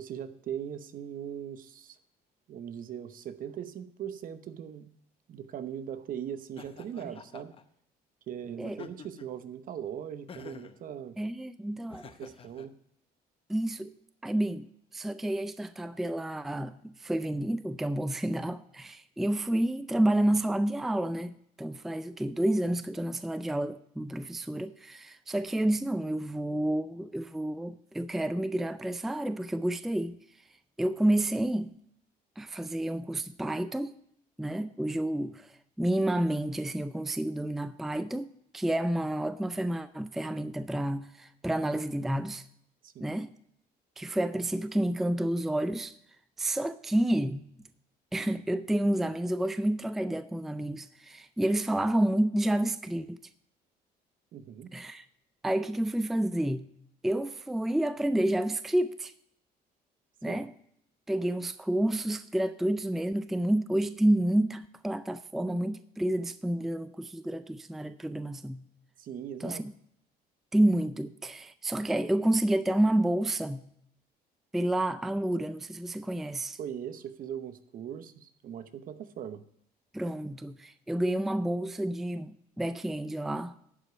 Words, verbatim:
você já tem assim uns, vamos dizer, uns setenta e cinco por cento do, do caminho da T I assim, já trilhado, sabe? Que é exatamente é, isso, envolve muita lógica, muita é, então, questão. Isso. Aí, bem, só que aí a startup ela foi vendida, o que é um bom sinal, e eu fui trabalhar na sala de aula, né? Então faz o quê? Dois anos que eu tô na sala de aula como professora. Só que aí eu disse, não, eu vou, eu vou, eu quero migrar para essa área, porque eu gostei. Eu comecei a fazer um curso de Python, né? Hoje eu, minimamente, assim, eu consigo dominar Python, que é uma ótima ferma- ferramenta para para análise de dados, Sim. né? Que foi a princípio que me encantou os olhos. Só que eu tenho uns amigos, eu gosto muito de trocar ideia com os amigos, e eles falavam muito de JavaScript. Uhum. Aí o que que eu fui fazer? Eu fui aprender JavaScript, né? Sim. Peguei uns cursos gratuitos mesmo, que tem muito, hoje tem muita plataforma, muita empresa disponibilizando cursos gratuitos na área de programação. Sim, Então, assim, exato. tem muito. Só que aí eu consegui até uma bolsa pela Alura, não sei se você conhece. Conheço, eu fiz alguns cursos, é uma ótima plataforma. Pronto. Eu ganhei uma bolsa de back-end lá.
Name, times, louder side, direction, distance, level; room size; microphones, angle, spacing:
voice 1, 0.0-2.0 2.5-4.9 5.3-7.5 8.3-11.2 12.2-12.7 42.8-43.1 54.3-54.7 60.3-60.4 69.0-69.6 76.6-79.4, right 9 dB, 55° right, 0.8 m, -40 dB
Laughter, 6.6-7.6 8.7-9.4 10.3-10.8 11.9-12.7, left 6 dB, 35° left, 0.7 m, -48 dB
voice 2, 11.2-12.0 13.5-13.9 14.2-30.2 30.8-31.7 32.4-33.9 34.4-38.3 38.5-42.5 43.0-43.3 44.0-46.0 46.4-47.5 48.1-53.2 54.7-55.1 55.4-56.7 57.0-59.1 60.2-60.5 61.1-68.6 69.4-69.7 70.5-73.6 74.5-76.6 79.9-83.5, right 1 dB, ahead, 0.4 m, -29 dB
11.0 x 5.0 x 6.8 m
cardioid pair, 110°, 17 cm